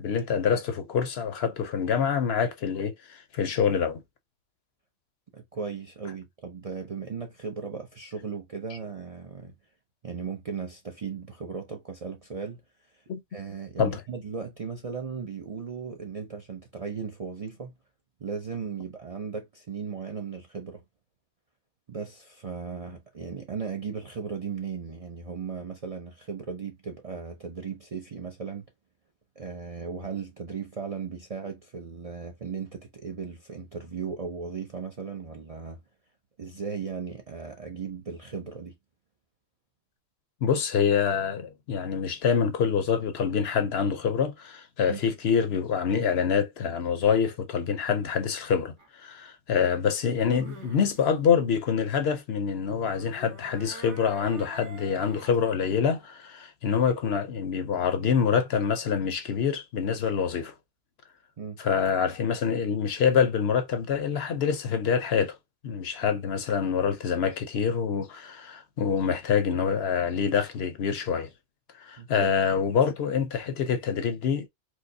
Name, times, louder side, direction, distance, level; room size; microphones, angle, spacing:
voice 1, 0.0-4.0 13.1-13.2 13.8-14.0 40.4-60.5 61.6-65.4 65.6-71.3 71.7-74.5, left 7 dB, 65° left, 0.8 m, -26 dB
voice 2, 5.3-9.6 10.0-12.6 12.9-13.0 13.3-17.7 18.2-20.8 21.9-28.6 29.4-35.8 36.4-38.7 44.9-45.0 61.4-61.6 72.0-72.3, right 5 dB, 45° right, 0.5 m, -36 dB
sound 1, 48.8-48.9 50.3-51.1 52.7-55.4 61.9-62.0, right 4 dB, 65° right, 1.7 m, -46 dB
4.6 x 2.0 x 2.6 m
omnidirectional pair, 1.2 m